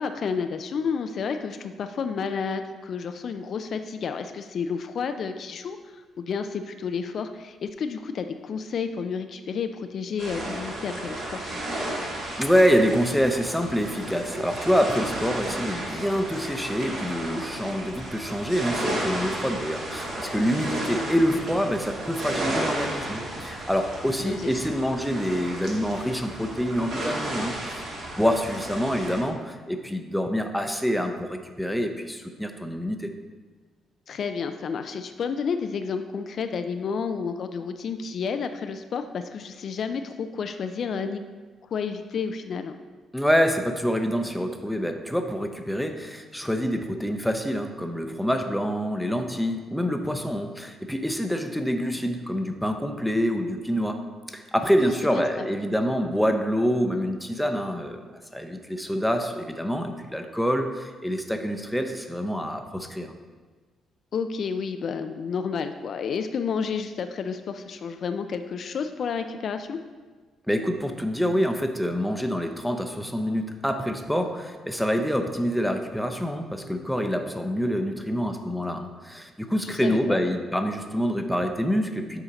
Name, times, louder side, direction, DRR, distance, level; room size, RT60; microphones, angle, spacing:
voice 1, 0.0-11.6 24.2-24.7 34.1-41.2 41.7-42.8 54.8-55.5 64.1-69.8 79.6-80.2, left 6 dB, 60° left, 8 dB, 0.3 m, -31 dB
sound 1, 10.2-29.2, right 1 dB, 65° right, 1.8 m, -33 dB
voice 2, 12.4-27.9 28.2-33.1 43.1-54.0 54.3-58.0 58.3-63.1 70.5-82.2, equal, ahead, 5 dB, 0.6 m, -26 dB
8.0 x 2.8 x 5.1 m, 1.4 s
cardioid pair, 90°, 0 cm